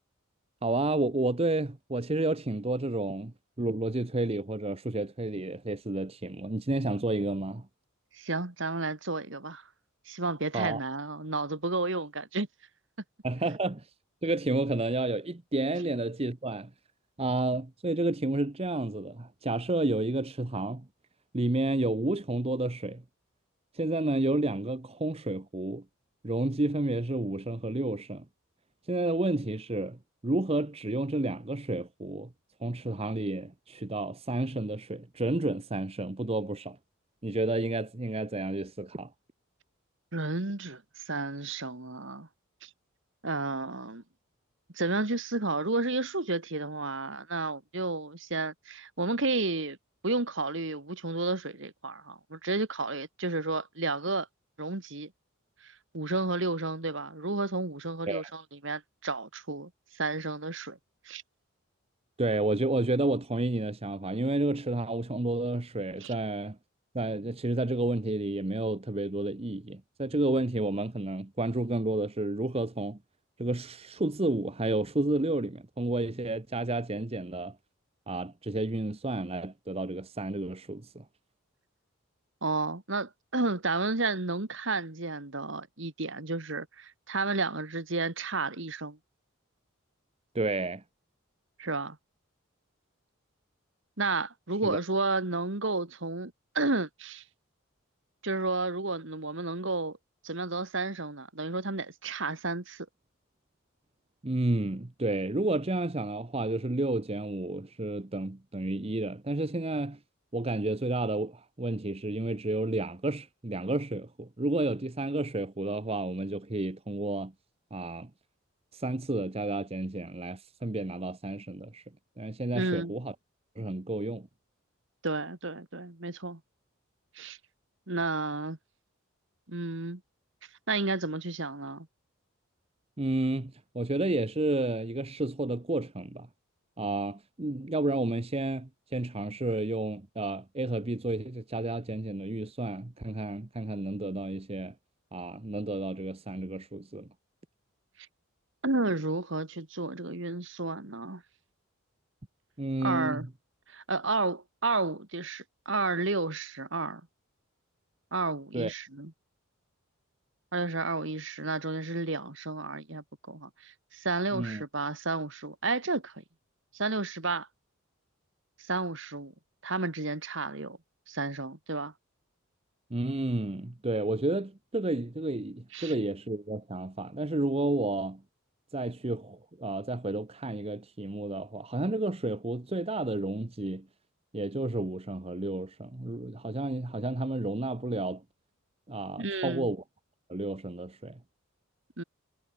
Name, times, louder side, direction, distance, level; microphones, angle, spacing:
voice 1, 0.6-7.7 10.5-10.8 13.2-13.9 14.2-16.7 17.2-20.9 21.3-23.0 23.7-25.8 26.2-28.2 28.9-32.3 32.6-36.8 37.2-39.1 58.1-58.3 62.2-66.6 66.9-73.0 73.4-77.6 78.1-81.0 90.3-90.8 94.6-94.8 104.2-110.0 110.3-117.3 117.7-118.1 118.7-121.8 122.2-123.1 123.6-124.3 133.0-136.3 136.8-144.7 145.1-147.1 152.6-153.3 158.5-158.7 164.3-164.6 172.9-178.2 178.7-183.9 184.3-188.2 188.9-189.8 190.3-191.2, right 2 dB, 30° right, 0.9 m, -31 dB
voice 2, 8.1-9.6 10.1-12.5 40.1-42.3 42.6-42.7 43.2-44.0 44.8-49.8 50.0-54.3 54.6-55.1 55.6-60.8 61.1-61.2 66.0-66.1 82.4-89.0 91.6-92.0 94.0-97.2 98.2-100.0 100.2-102.9 122.5-122.9 125.0-126.4 127.2-127.4 127.9-128.6 129.5-130.0 130.7-131.9 148.6-151.2 152.8-153.3 153.7-157.0 158.1-159.1 160.5-166.1 166.7-167.5 168.7-169.3 169.6-170.8 171.1-171.9 175.7-175.9 189.2-189.7 192.0-192.1, right 3 dB, 60° right, 2.0 m, -32 dB
head